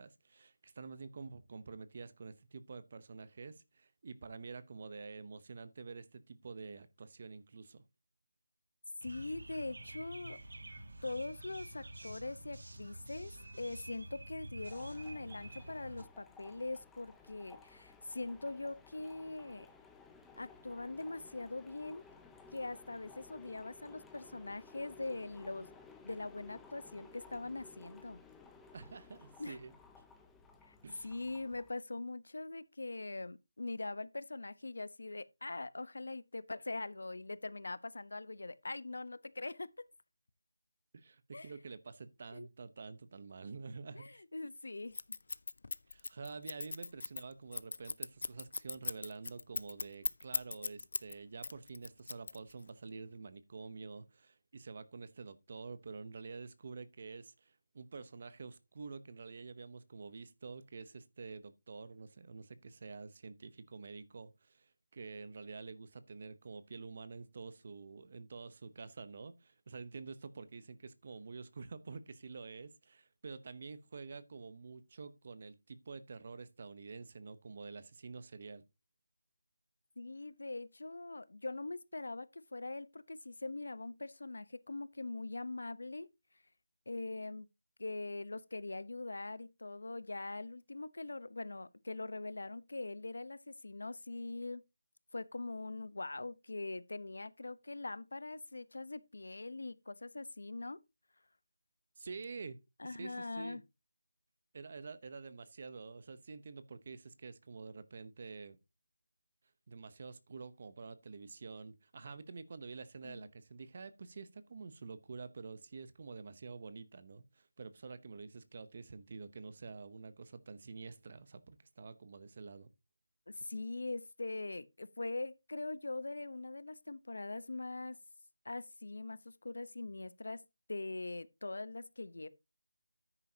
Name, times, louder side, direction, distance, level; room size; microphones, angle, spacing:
voice 1, 0.0-7.8 28.7-29.7 30.8-31.1 40.9-44.2 45.9-78.6 102.0-102.6 102.8-103.6 104.5-108.6 109.7-122.7, right 4 dB, 30° right, 0.8 m, -48 dB
voice 2, 9.0-10.4 11.0-19.7 20.4-22.0 22.5-25.7 26.0-28.2 29.4-29.6 30.7-30.8 31.0-39.7 41.3-41.5 42.3-42.5 43.9-45.0 80.0-86.1 86.9-87.5 87.8-94.6 95.1-100.8 102.8-103.6 113.0-113.3 123.3-128.0 128.4-130.4 130.7-132.3, left 2 dB, 65° left, 0.9 m, -42 dB
sound 1, 9.0-16.0, right 1 dB, 60° right, 2.1 m, -49 dB
sound 2, 14.7-31.7, left 4 dB, 5° left, 0.6 m, -58 dB
Scissors, 44.9-51.1 51.4-52.7, left 3 dB, 45° left, 0.6 m, -38 dB
9.9 x 9.3 x 2.8 m
figure-of-eight pair, 175°, 0 cm